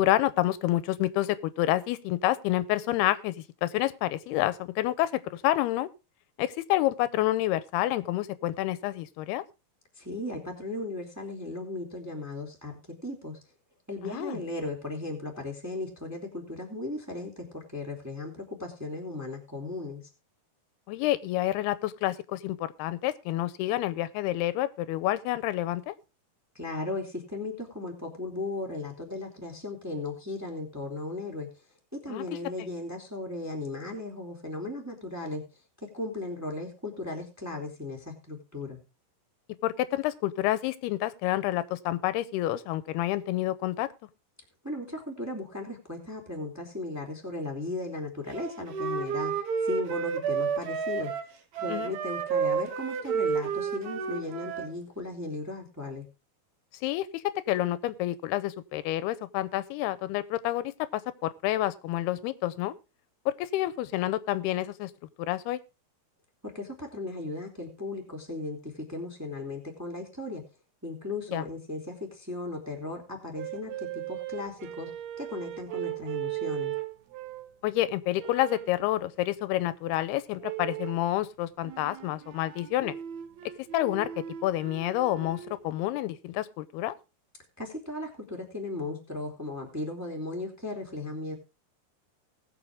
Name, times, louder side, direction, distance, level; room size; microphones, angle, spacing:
voice 1, 0.0-5.9 6.4-9.4 14.0-14.4 20.9-25.9 32.1-32.2 39.6-43.9 51.7-52.0 56.8-62.7 63.3-64.9 65.3-65.6 71.3-71.4 77.6-82.9 83.7-84.1 84.4-87.0, left 15 dB, 90° left, 2.7 m, -28 dB
voice 2, 10.0-13.4 13.9-20.0 26.5-31.5 31.9-35.5 35.8-38.8 44.6-51.1 51.6-56.0 66.4-70.4 70.8-74.9 75.2-76.7 87.6-91.3, left 2 dB, 5° right, 2.1 m, -36 dB
Wind instrument woodwind instrument, 48.3-54.7, right 6 dB, 75° right, 3.2 m, -30 dB
sound 1, 73.4-77.6 78.2-78.8 80.4-81.1 81.6-85.6, right 14 dB, 90° right, 1.5 m, -38 dB
19.5 x 6.8 x 3.5 m
omnidirectional pair, 4.5 m